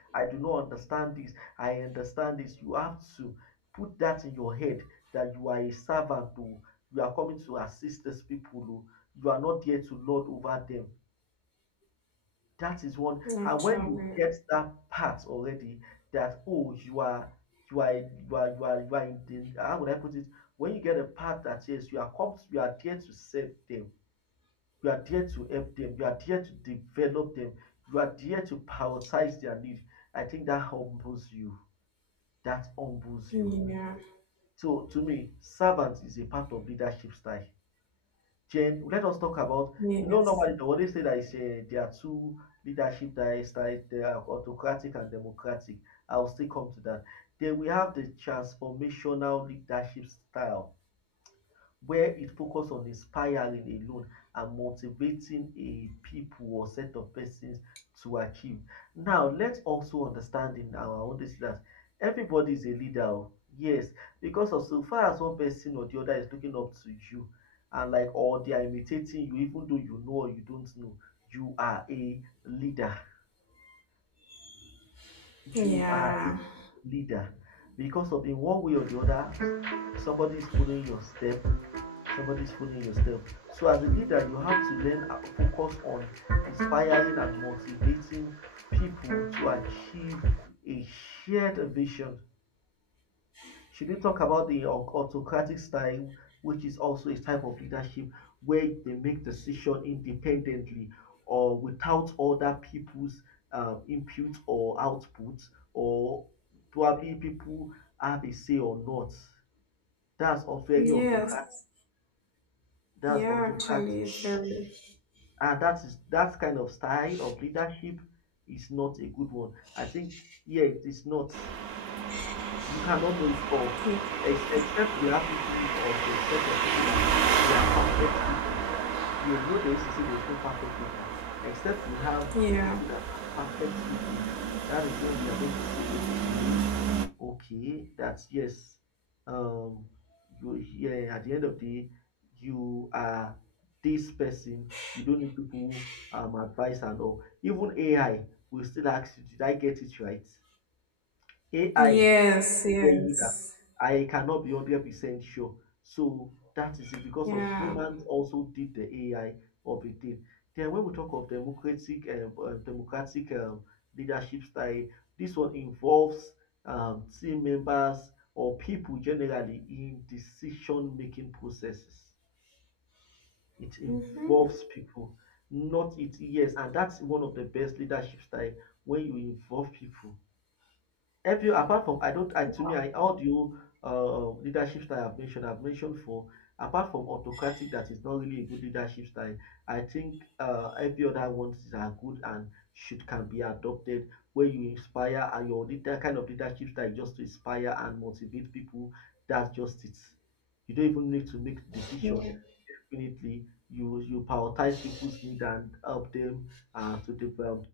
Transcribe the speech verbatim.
I do not understand this. I understand this. You have to put that in your head that you are a servant. Oh. You are coming to assist these people. Oh. You are not there to lord over them. That is one. And when you Actually, get that part already, that oh, you are you are you are you are you are in the, how would I put it? When you get a part that yes, you are come you are there to serve them, you are there to help them, you are there to develop them, you are there to prioritize their need. I think that humbles you. That humbles you. yeah. So to me, servant is a part of leadership style. Jen, let us talk about, you know, Yes. normally they always say that it's, uh, there are two leadership styles, they are autocratic and democratic. I'll still come to that. Then we have the transformational leadership style, where it focuses on inspiring alone and motivating a people or set of persons to achieve. Now, let's also understand in our own this that everybody is a leader. Oh. Yes, because of so far as one person or the other is looking up to you and like or they are imitating you, even though you know or you don't know, you are a leader. You are a Yeah. leader because of in one way or the other, somebody is following your step, somebody's following your step. So as a leader, you have to then uh, focus on inspiring and motivating people to achieve a shared vision. Should we talk about the au- autocratic style, which is also a type of leadership where they make decision independently or without other people's um, input or output, or probably people have a say or not. That's all very autocratic. Yes. That's Yeah, actually, autocratic. it's very. And that is that kind of style of leadership is not a good one. I think yeah, it is not. You cannot know it all, ex- except we have people or a set of people that they are perfect people. You know they used to say there's no perfect people, except we have Yeah. people that are perfect people. That is when we are going to say okay, okay, that's yes. Um, you yeah. At the end of the day, you are this person. You don't need people um advice and all. Even A I will still ask you, did I get it right? A I Yes, will tell you that yes. I cannot be one hundred percent sure. So that is it because of Yeah. humans also did the A I of a thing. Then when we talk of democratic um, uh, democratic um, leadership style, this one involves um, team members or people generally in decision making processes. It involves people, not it yes, and that's one of the best leadership style when you involve people. Have you apart from I don't I to me I all the uh leadership style I've mentioned I've mentioned for apart from autocratic that is not really a good leadership style. I think uh every other ones are good and should can be adopted where you inspire and your leader kind of leadership style just to inspire and motivate people. That's just it. You don't even need to make decision. Yeah. Definitely, you you prioritize people's need and help them uh, to develop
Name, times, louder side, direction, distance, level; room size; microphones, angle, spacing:
voice 1, 0.1-3.3 3.7-4.8 5.1-6.6 6.9-8.8 9.2-10.9 12.6-17.3 17.7-23.9 24.8-29.8 30.1-31.6 32.4-33.5 34.6-37.4 38.5-45.6 46.1-50.0 50.3-50.7 51.8-57.6 58.0-67.2 67.7-70.9 71.3-73.1 75.5-76.4 76.8-79.5 80.0-81.5 82.2-88.4 88.7-90.3 90.6-92.2 93.7-103.2 103.5-105.5 105.7-106.2 106.7-109.3 110.2-111.4 113.0-113.8 115.4-118.1 118.5-120.2 120.5-121.5 122.6-123.9 124.2-128.6 129.2-131.1 131.4-132.3 132.8-133.0 133.4-134.2 134.7-136.7 137.2-138.7 139.3-139.8 140.4-141.9 142.3-143.3 143.8-150.2 151.5-152.0 152.8-153.3 153.8-155.5 155.9-160.2 160.6-163.6 163.9-164.9 165.2-166.3 166.6-168.1 168.4-171.8 173.6-174.0 174.3-175.1 175.5-180.1 181.2-192.5 192.8-194.1 194.4-200.1 200.7-202.3 202.7-207.7, left 6 dB, 75° left, 1.1 m, -32 dB
voice 2, 13.2-14.1 33.3-34.2 39.8-40.2 73.6-73.8 74.3-74.7 75.0-76.7 93.4-93.6 110.8-111.3 113.1-114.9 117.1-117.3 119.7-120.2 122.1-122.9 123.8-124.0 124.3-124.4 132.3-133.0 144.7-145.0 145.7-146.2 151.8-153.1 157.2-157.8 173.8-174.4 182.6-182.7 187.4-187.6 201.7-202.3 204.8-205.0 206.8-206.9, left 2 dB, 45° left, 0.6 m, -29 dB
sound 1, 78.8-90.4, right 4 dB, 60° right, 0.4 m, -31 dB
sound 2, 121.3-137.1, right 8 dB, 75° right, 1.0 m, -30 dB
3.0 x 2.8 x 2.4 m
omnidirectional pair, 1.6 m